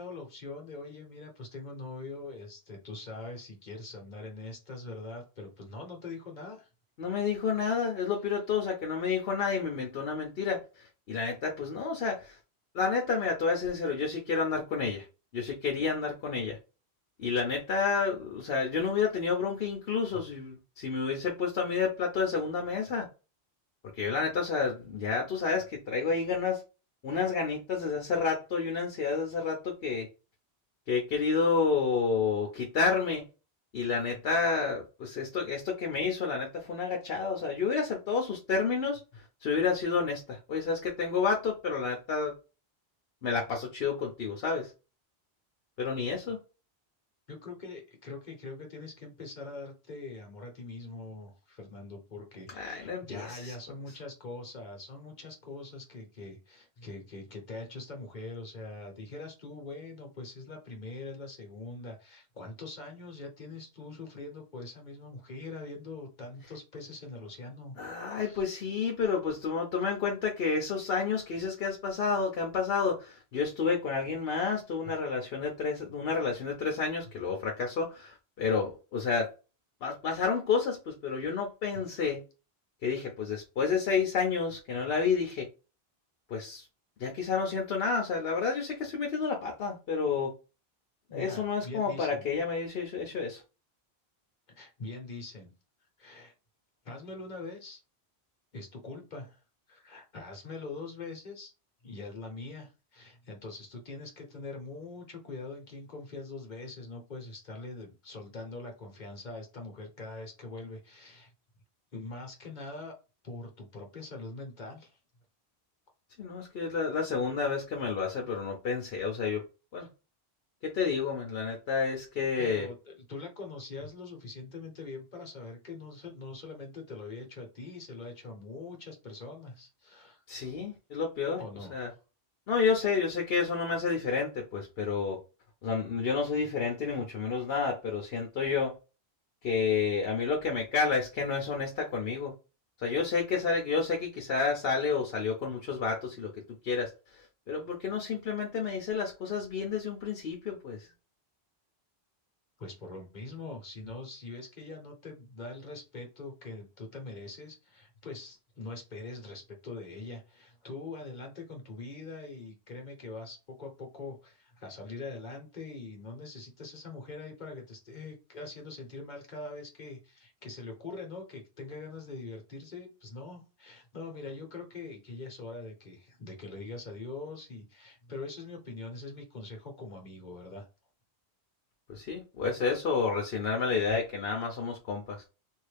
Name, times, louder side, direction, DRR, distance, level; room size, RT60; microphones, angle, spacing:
voice 1, 0.0-6.7 47.3-67.8 68.1-68.4 91.1-92.3 94.5-95.5 96.0-96.3 96.8-97.8 98.5-99.4 99.7-101.5 101.8-111.3 111.9-112.9 113.2-115.0 122.4-130.2 131.4-132.0 152.6-180.7, left 3 dB, 45° left, 2 dB, 1.1 m, -43 dB
voice 2, 7.0-12.4 12.7-15.1 15.3-16.6 17.2-23.1 23.9-26.6 27.0-30.1 30.9-33.2 33.7-42.4 43.2-44.7 45.8-46.4 52.6-53.5 67.8-79.3 79.8-82.2 82.8-85.5 86.3-86.7 87.0-90.3 91.1-93.4 116.2-119.4 119.7-119.9 120.6-122.7 130.3-131.4 131.7-131.9 132.5-135.2 135.6-138.7 139.4-142.3 142.8-146.3 146.6-150.9 181.9-185.2, left 5 dB, 70° left, 1 dB, 0.9 m, -30 dB
3.0 x 2.7 x 3.2 m, 0.31 s
omnidirectional pair, 1.1 m